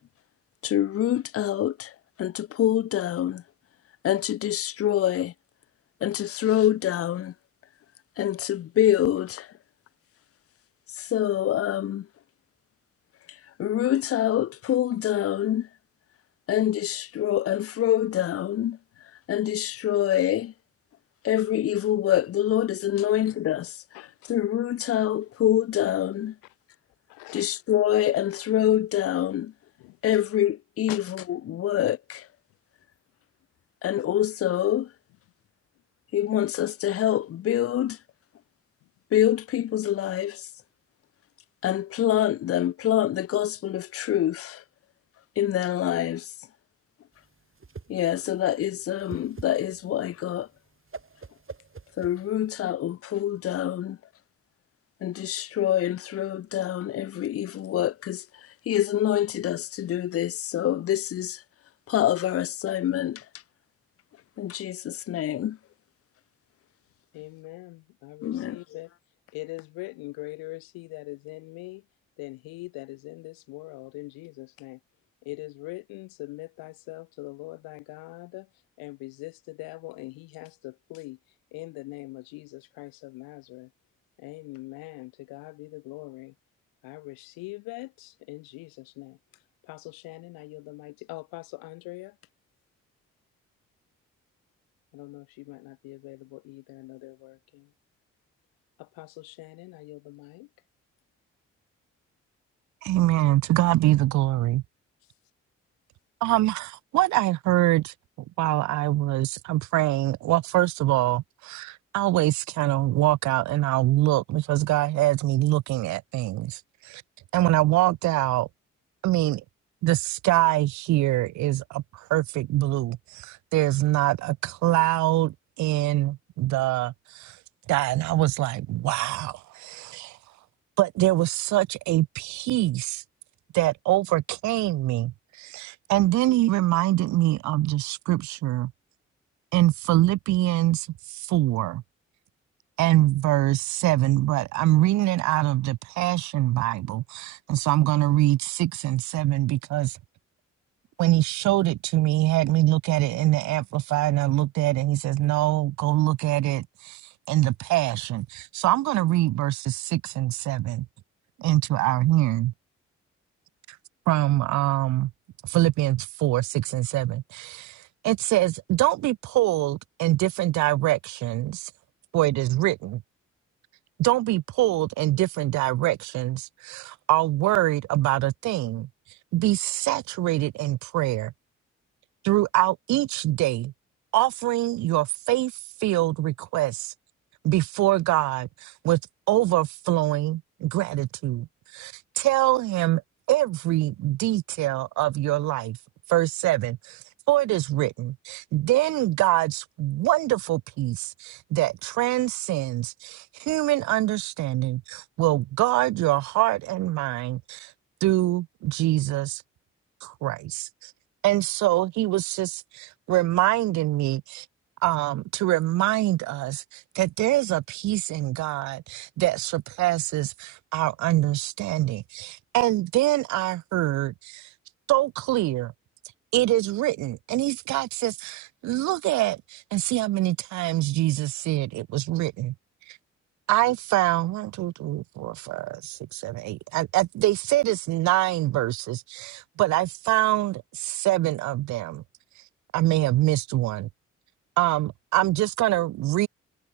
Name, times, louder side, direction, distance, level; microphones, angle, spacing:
voice 1, 0.6-3.4 4.0-5.3 6.0-7.3 8.2-9.5 10.9-12.1 13.3-15.7 16.5-18.8 19.3-20.5 21.2-23.8 24.3-26.4 27.3-29.5 30.0-32.3 33.8-34.9 36.1-38.0 39.1-40.5 41.6-44.6 45.4-46.3 47.9-50.5 52.0-54.0 55.0-58.2 58.7-61.4 61.9-63.2 64.4-65.6 68.2-68.6, left 11 dB, 40° left, 0.6 m, -25 dB
voice 2, 23.9-24.3 27.1-27.5 29.8-30.0 30.9-31.0 67.1-68.9 69.3-71.8 72.2-74.8 75.2-78.5 78.8-81.2 81.5-83.7 84.2-86.3 86.8-89.2 89.6-92.2 94.9-97.7 98.8-100.5, left 22 dB, 80° left, 2.1 m, -42 dB
Whoosh swoosh swish, 47.2-52.7, right 4 dB, 35° right, 5.6 m, -44 dB
voice 3, 102.8-104.6 106.2-107.9 108.4-117.0 117.3-118.5 119.0-119.4 119.8-127.4 127.7-130.2 130.8-133.0 133.5-138.7 139.5-141.8 142.8-150.0 151.0-157.0 157.3-160.9 161.4-162.5 164.1-165.1 165.4-171.7 172.1-173.0 174.0-178.9 179.3-181.3 182.2-183.7 184.1-185.5 185.8-186.9 187.4-189.0 189.3-191.5 191.7-193.0 193.3-195.8 196.1-197.0 197.3-207.7 208.0-209.4 210.0-210.9 211.2-214.5 214.8-224.5 224.9-225.7 226.3-232.5 232.9-233.0 233.5-242.0 242.7-243.9 244.6-246.3, right 16 dB, 55° right, 0.5 m, -24 dB
hypercardioid pair, 40°, 35 cm